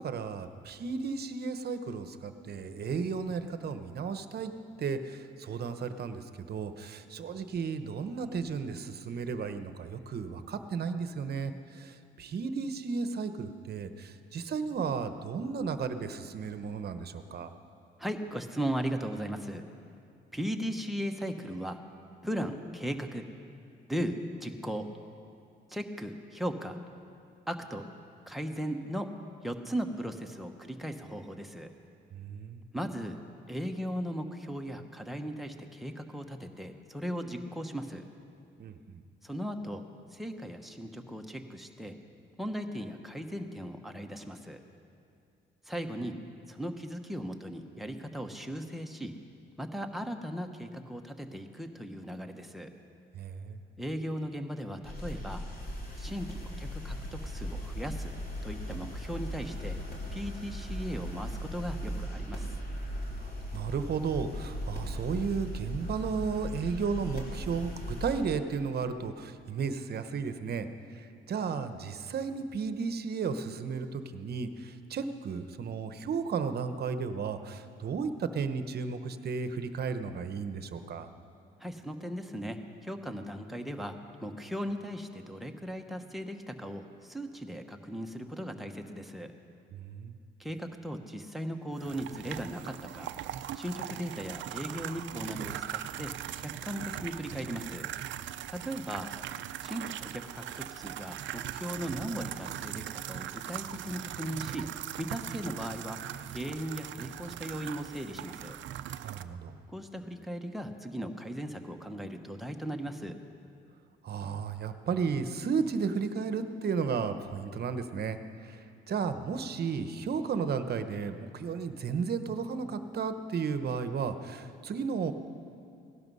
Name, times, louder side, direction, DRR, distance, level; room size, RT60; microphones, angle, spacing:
voice 1, 0.0-4.5 4.8-17.5 32.1-32.6 38.6-39.0 53.1-53.6 63.5-70.7 70.9-81.1 89.7-90.2 109.0-109.6 114.0-118.6 118.9-125.1, right 5 dB, 55° right, 10 dB, 0.9 m, -34 dB
voice 2, 18.0-19.6 20.3-21.8 22.2-23.2 23.9-24.9 25.7-26.8 27.5-27.9 28.3-29.1 29.4-31.7 32.7-33.2 33.5-38.0 39.2-39.8 40.1-42.0 42.4-44.6 45.6-46.1 46.5-49.1 49.6-52.7 53.8-55.4 56.0-58.1 58.4-59.8 60.1-62.5 81.6-84.0 84.2-89.3 90.4-93.1 93.5-96.1 96.4-97.9 98.5-99.1 99.6-104.7 105.0-106.0 106.3-108.6 109.7-113.2, equal, ahead, 3 dB, 1.1 m, -37 dB
sound 1, 54.8-68.2, equal, 50° left, 3.1 m, -38 dB
Warm flesh in a mechanical meat grinder(Eq lmtr), 91.8-109.2, right 11 dB, 70° right, 0.5 m, -40 dB
17.5 x 12.0 x 5.5 m, 2.4 s
cardioid pair, 90°, 20 cm